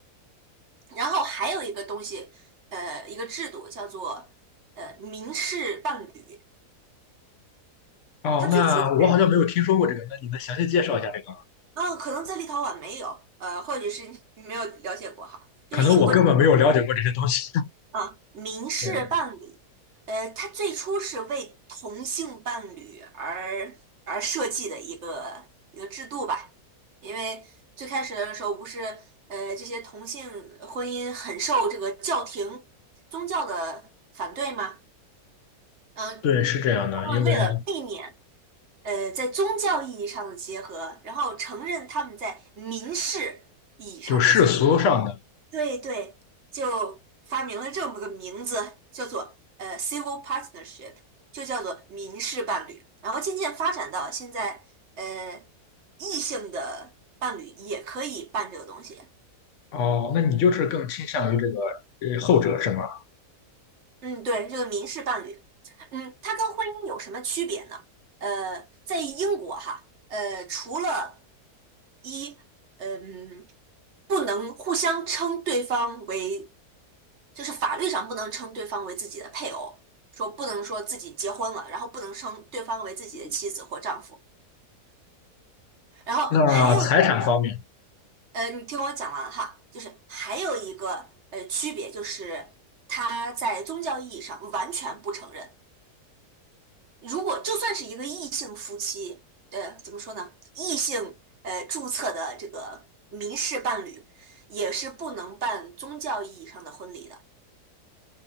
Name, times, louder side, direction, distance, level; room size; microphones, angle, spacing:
voice 1, 0.9-2.4 2.7-4.3 4.8-6.4 8.4-9.2 11.8-15.4 15.7-16.2 17.9-19.6 20.1-23.8 24.1-25.5 25.7-26.5 27.0-29.0 29.3-32.6 33.1-33.9 34.1-34.8 36.0-36.2 37.0-38.1 38.8-43.4 43.8-44.5 45.5-46.1 46.5-47.0 47.3-49.3 49.6-50.9 51.3-54.6 55.0-55.4 56.0-56.9 57.2-59.1 64.0-65.4 65.6-67.8 68.2-69.8 70.1-71.2 72.0-72.4 72.8-73.5 74.1-76.5 77.4-79.8 80.2-84.2 86.0-86.9 87.2-87.3 88.3-92.5 92.9-95.5 97.0-99.2 99.5-101.2 101.4-102.8 103.1-107.2, right 4 dB, 60° right, 0.8 m, -31 dB
voice 2, 8.2-11.4 15.7-17.7 18.8-19.0 36.2-37.6 44.1-45.2 59.7-63.0 86.3-87.6, left 7 dB, 65° left, 0.8 m, -21 dB
2.7 x 2.5 x 2.3 m
omnidirectional pair, 1.7 m